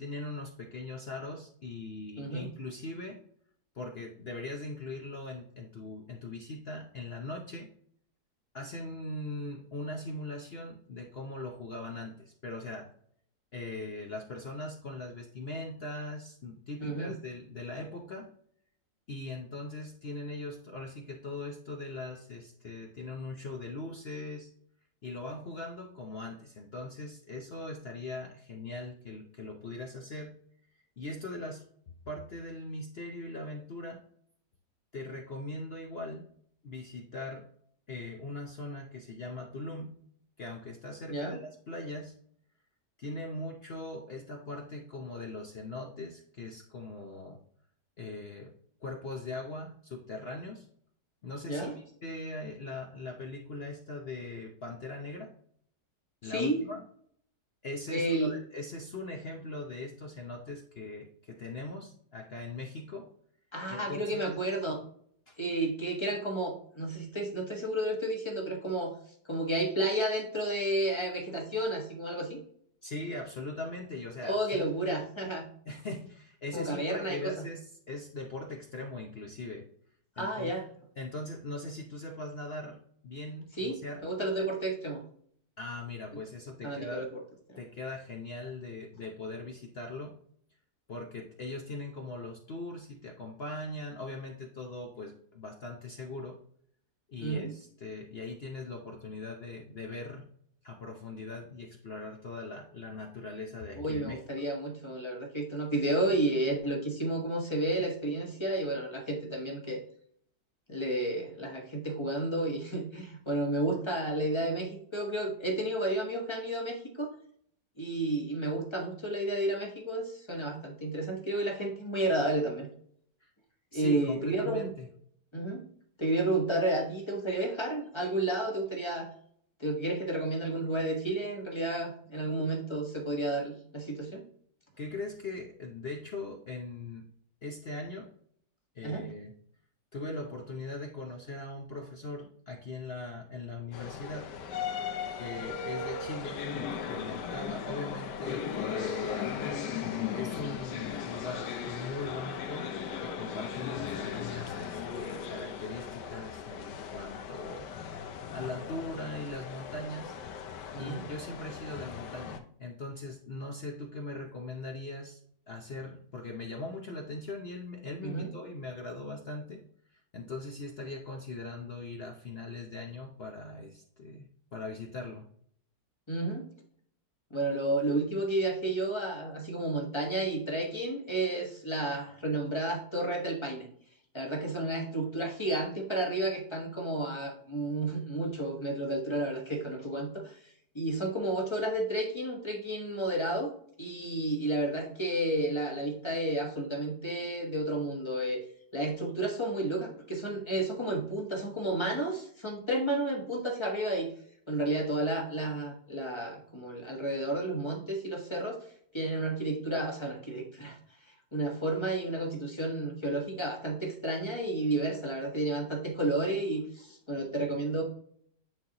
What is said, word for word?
Tienen unos pequeños aros y, uh-huh. e inclusive, porque deberías de incluirlo en, en, tu, en tu visita, en la noche hacen una simulación de cómo lo jugaban antes, pero o sea, eh, las personas con las vestimentas típicas uh-huh. de, de la época, y entonces tienen ellos, ahora sí que todo esto de las, este, tienen un show de luces, y lo van jugando como antes. Entonces eso estaría genial que, que lo pudieras hacer. Y esto de las parte del misterio y la aventura, te recomiendo igual visitar eh, una zona que se llama Tulum, que aunque está cerca yeah. de las playas, tiene mucho esta parte como de los cenotes, que es como eh, cuerpos de agua subterráneos. No sé ¿Ya? si viste la, la película esta de Pantera Negra. La sí. última. Ese, el... es, ese es un ejemplo de estos cenotes que, que tenemos acá en México. Ah, Entonces, creo que me acuerdo. Eh, que, que eran como, no sé si estoy, no estoy seguro de lo que estoy diciendo, pero es como, como que hay playa dentro de eh, vegetación, así como algo así. Sí, absolutamente. Y, o sea, oh, qué locura. Ese caverna y cosas. Es, es deporte extremo, inclusive. Ah, entonces, ya. Entonces, no sé si tú sepas nadar bien. Sí, bucear. Me gustan los deportes extremos. Ah, mira, pues eso te, ah, queda, te queda genial de, de poder visitarlo, porque ellos tienen como los tours y te acompañan, obviamente todo pues bastante seguro, y, mm. este, y ahí tienes la oportunidad de, de ver a profundidad y explorar toda la, la naturaleza de aquí. Uy, me México. gustaría mucho, la verdad es que he visto unos videos y es loquísimo cómo se ve la experiencia, y bueno, la gente también que... Le, la gente jugando y bueno, me gusta la idea de México. Creo, creo, he tenido varios amigos que han ido a México y, y me gusta mucho la idea de ir a México, suena bastante interesante, creo que la gente es muy agradable también. Sí, eh, te quería completamente. Uh-huh. Te quería preguntar, ¿a ti te gustaría viajar a algún lado? ¿Te gustaría, te, quieres que te recomiende algún lugar de Chile? En realidad, en algún momento se podría dar la situación. ¿Qué crees que, de hecho, en este año eh, uh-huh. tuve la oportunidad de conocer a un profesor aquí en la, en la universidad, que es de Chile, y me comentaba, obviamente, que es un lugar muy bonito, que compartimos unas características en cuanto a la altura y las montañas, y yo siempre he sido de montaña, entonces no sé tú qué me recomendarías hacer, porque me llamó mucho la atención y él, él me uh-huh. invitó y me agradó bastante. Entonces sí estaría considerando ir a finales de año para este para visitarlo. Uh-huh. Bueno, lo, lo último que viajé yo, a, así como montaña y trekking, es las renombradas Torres del Paine. La verdad es que son unas estructuras gigantes para arriba que están como a m- muchos metros de altura, la verdad es que desconozco cuánto. Y son como ocho horas de trekking, un trekking moderado. Y, y la verdad es que la, la vista es absolutamente de otro mundo. eh. Las estructuras son muy locas porque son, eh, son como en punta, son como manos, son tres manos en punta hacia arriba y bueno, en realidad toda la, la, la, como el- alrededor de los montes y los cerros tienen una arquitectura, o sea, una arquitectura, una forma y una constitución geológica bastante extraña y diversa. La verdad es que tiene bastantes colores y bueno, te recomiendo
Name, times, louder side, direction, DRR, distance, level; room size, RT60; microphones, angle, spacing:
voice 1, 0.0-3.2 3.7-7.7 8.5-12.9 13.5-18.3 19.1-24.5 25.0-30.3 31.0-31.6 32.0-34.0 34.9-36.3 36.6-37.5 37.9-39.9 40.4-42.1 43.0-47.4 48.0-48.5 48.8-50.7 51.2-55.3 56.2-56.8 57.6-63.1 63.7-64.0 64.3-64.4 65.3-65.4 72.8-75.0 75.7-79.7 80.2-80.5 81.0-82.8 83.0-84.0 85.6-87.1 87.6-90.2 90.9-96.4 97.1-100.3 100.6-104.2 123.2-123.3 123.7-124.9 134.8-137.1 137.4-138.1 138.7-139.3 139.9-144.3 145.2-149.3 150.1-152.7 153.0-157.7 158.3-160.1 160.8-165.2 165.5-169.6 169.9-175.3, left 2 dB, 50° left, 1 dB, 0.8 m, -40 dB
voice 2, 16.8-17.1 41.1-41.4 51.4-51.7 56.2-56.6 57.9-58.4 63.5-64.8 65.4-68.9 69.3-72.4 74.2-75.5 76.5-77.5 80.2-80.6 83.6-85.0 86.6-87.2 87.5-87.6 97.2-97.5 103.8-109.8 110.7-117.1 117.8-122.7 123.7-124.7 125.3-125.7 126.0-129.1 129.6-134.3 138.8-139.1 160.7-161.0 168.0-168.3 176.1-176.5 177.3-183.7 184.1-193.5 193.8-198.4 198.7-204.1 204.5-208.6 208.9-210.8 211.3-217.8, right 1 dB, 20° left, 1 dB, 1.0 m, -31 dB
sound 1, 143.7-162.4, left 7 dB, 85° left, 1.3 m, -37 dB
9.4 x 4.0 x 2.9 m, 0.63 s
omnidirectional pair, 1.8 m